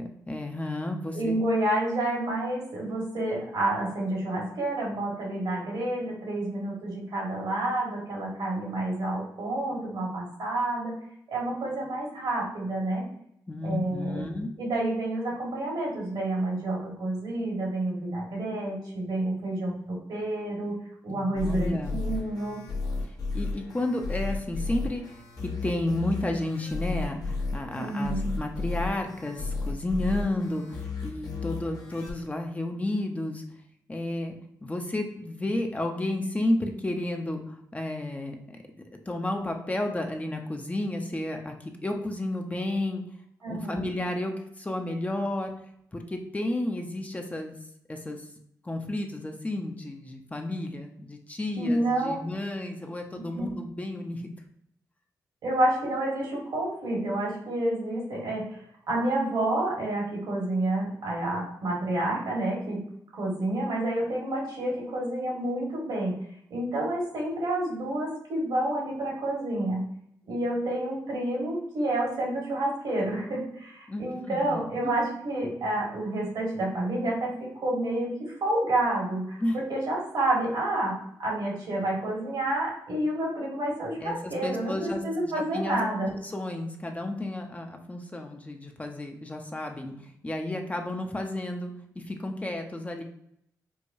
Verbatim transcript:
É, aham, Em você Goiás já é mais você a acende a churrasqueira, bota ali na grelha, três minutos de cada lado, aquela carne mais ao ponto, mal passada, é uma coisa mais rápida, né. Eh, Uhum. e daí vem os acompanhamentos, vem a mandioca cozida, vem o vinagrete, vem o feijão tropeiro, o arroz Olha. branquinho. E e quando é assim, sempre que tem muita gente, né, a a as Uhum. matriarcas cozinhando e todo todos lá reunidos, eh, você vê alguém sempre querendo, eh, tomar o papel da ali na cozinha, ser a que eu cozinho bem, um Aham. familiar, eu que sou a melhor, porque tem existe essas essas conflitos, assim, de de família, de tias, de Não mães, ou é todo mundo bem unido? Eu acho que não existe o conflito, eu acho que existem eh, a minha avó é a que cozinha, é a matriarca, né, que cozinha, mas aí eu tenho uma tia que cozinha muito bem, então é sempre as duas que vão ali pra cozinha. E eu tenho um primo que é o sempre o churrasqueiro. Então, eu acho que, ah, o restante da família até ficou meio que folgado, porque já sabe: "Ah, a minha tia vai cozinhar e o meu primo vai ser o Essas churrasqueiro, não pessoas já precisa já fazer têm as nada". funções, cada um tem a a a função de de fazer, já sabem, e aí acabam não fazendo e ficam quietos ali.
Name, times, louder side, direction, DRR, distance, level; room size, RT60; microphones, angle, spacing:
voice 1, 0.0-1.4 13.5-14.5 21.1-22.0 23.3-25.2 25.6-33.4 33.9-34.4 34.6-38.6 39.1-43.0 43.5-45.5 45.9-47.6 47.9-48.3 48.6-54.3 73.9-74.9 79.4-79.6 84.0-85.8 86.0-93.0, left 1 dB, 20° left, 3 dB, 0.6 m, -32 dB
voice 2, 1.1-10.9 11.3-13.0 13.6-14.3 14.6-20.8 21.0-22.6 27.8-28.3 43.4-43.9 51.6-52.2 53.2-53.5 55.4-58.4 58.9-62.8 63.1-66.2 66.5-69.8 70.3-80.9 81.2-86.1, right 1 dB, 80° right, -3 dB, 1.5 m, -29 dB
sound 1, 21.4-32.1, left 3 dB, 60° left, 1.1 m, -33 dB
4.7 x 2.2 x 2.7 m, 0.72 s
cardioid pair, 60°, 7 cm